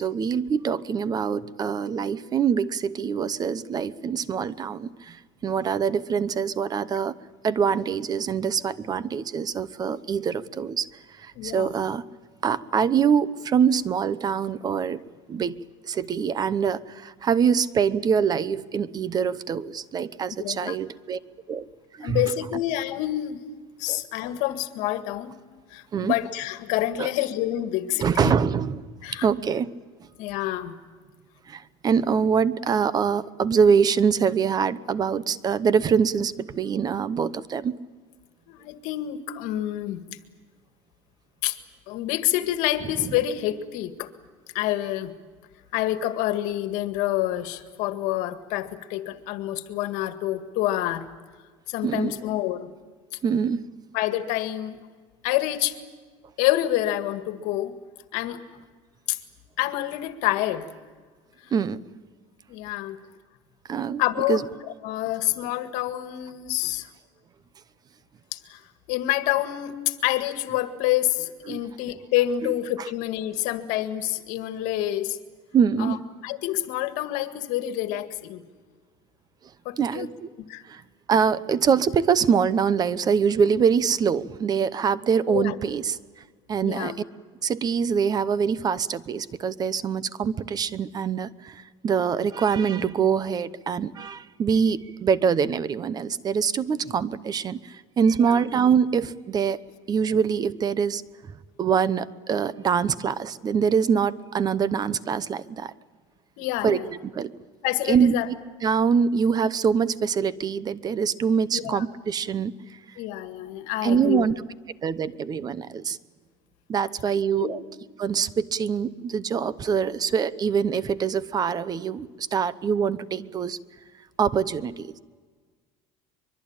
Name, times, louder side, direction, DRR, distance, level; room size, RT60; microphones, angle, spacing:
voice 1, 0.0-5.2 5.4-7.2 7.4-10.9 11.2-12.0 12.4-15.0 15.3-15.6 15.9-21.2 21.5-21.6 22.0-22.2 23.9-24.0 25.9-26.1 27.0-27.1 28.0-28.8 29.2-29.7 31.5-37.8 51.8-52.1 53.2-53.6 61.5-61.8 63.7-64.0 64.3-64.4 71.5-71.6 75.5-76.0 79.8-80.3 80.7-80.8 81.1-86.0 86.5-86.9 87.4-97.6 98.0-99.6 99.9-101.0 101.6-105.7 106.6-107.3 107.9-108.1 108.6-112.5 113.8-114.3 114.8-116.0 116.7-117.6 118.0-123.6 124.2-124.9, right 6 dB, 30° right, 17 dB, 0.8 m, -24 dB
voice 2, 11.3-11.7 20.3-20.8 22.0-23.4 23.8-25.4 25.7-28.3 29.0-29.3 30.2-30.7 38.5-40.0 41.4-41.6 41.9-44.1 44.5-45.1 45.7-51.1 51.7-52.7 53.1-53.2 53.9-54.8 55.2-55.8 56.4-57.8 58.1-58.4 59.1-59.2 59.6-60.7 62.5-63.0 64.0-66.9 68.3-68.6 68.9-75.2 75.8-76.0 76.2-78.4 79.7-80.1 80.5-80.6 85.3-85.5 86.6-87.0 98.2-98.4 106.4-106.9 107.6-108.3 111.5-111.8 113.0-114.3 117.3-117.5, left 14 dB, 70° left, 9 dB, 1.9 m, -27 dB
24.0 x 23.0 x 8.9 m, 1.5 s
cardioid pair, 135°, 13 cm